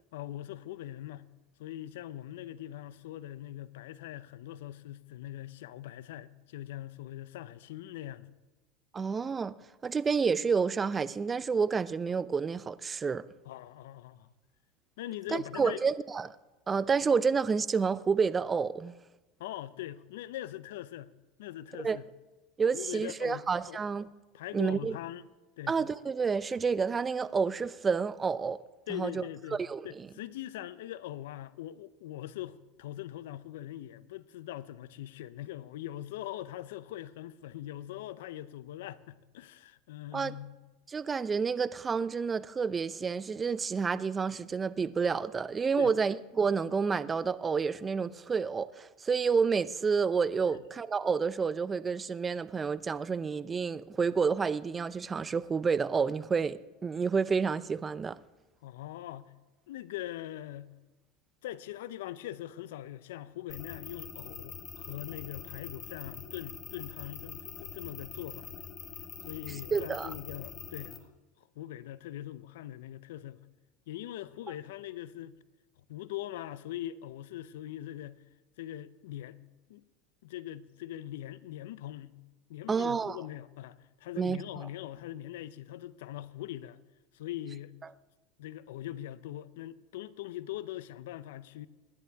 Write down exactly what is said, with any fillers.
啊，我是湖北人嘛，所以像我们那个地方说的那个白菜，很多时候是指那个小白菜，就像所谓的上海青那样子。哦，啊，这边也是有上海青，但是我感觉没有国内好吃。哦哦哦哦，那你这个但是白菜，我真的，呃，但是我真的很喜欢湖北的藕，哦，对，那那个是特色，那个是特色，对，尤湖北其是好的藕，像排骨你们那藕汤，对。啊，对对对，是这个，它那个藕是粉藕，然对对后就特对对对，有名。实际上那个藕啊，我我我是土生土长湖北人，也不知道怎么去选那个藕，有时候它是会很粉，有时候它也煮不烂。哇，嗯，就感觉那个汤真的特别鲜，是真的其他地方是真的比不了的。因为我在对英国能够买到的藕也是那种脆藕，所以我每次我有对看到藕的时候，我就会跟身边的朋友讲，我说你一定回国的话，一定要去尝试湖北的藕，你会你会非常喜欢的。哦，那个在其他地方确实很少有像湖北那样用藕和那个排骨这样炖炖汤这这这么个做法的，所以算是一是的，个对湖北的，特别是武汉的那个特色吧。也因为湖北它那个是湖多嘛，所以藕是属于这个这个莲这个这个莲莲蓬莲蓬你吃过没哦，有啊？它是莲藕，没错，莲藕它是连在一起，它都长到湖里的，所以这个藕就比较多。那东东西多都想办法去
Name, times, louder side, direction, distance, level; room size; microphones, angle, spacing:
voice 1, 0.1-1.3 1.6-8.3 13.4-14.3 15.0-15.8 19.4-21.1 21.4-22.0 22.7-23.8 24.3-25.3 25.6-25.8 28.9-40.6 45.8-46.0 58.6-59.3 59.7-60.7 61.4-68.7 69.2-71.1 71.4-73.4 73.9-75.4 75.8-78.2 78.6-79.4 79.7-79.8 80.2-82.2 82.5-86.8 87.1-87.7 88.4-91.7, left 13 dB, 75° left, 0.7 m, -42 dB
voice 2, 8.9-9.5 9.8-13.2 15.3-16.3 16.7-18.9 21.8-22.0 22.6-24.1 24.5-25.0 25.7-28.6 28.9-29.2 29.6-30.1 40.1-40.3 40.9-58.2 69.7-70.1 82.7-83.2 84.2-84.4, right 5 dB, 25° right, 0.6 m, -29 dB
sound 1, 63.5-71.0, left 7 dB, 35° left, 1.7 m, -44 dB
25.0 x 11.0 x 3.5 m
hypercardioid pair, 100°, 0 cm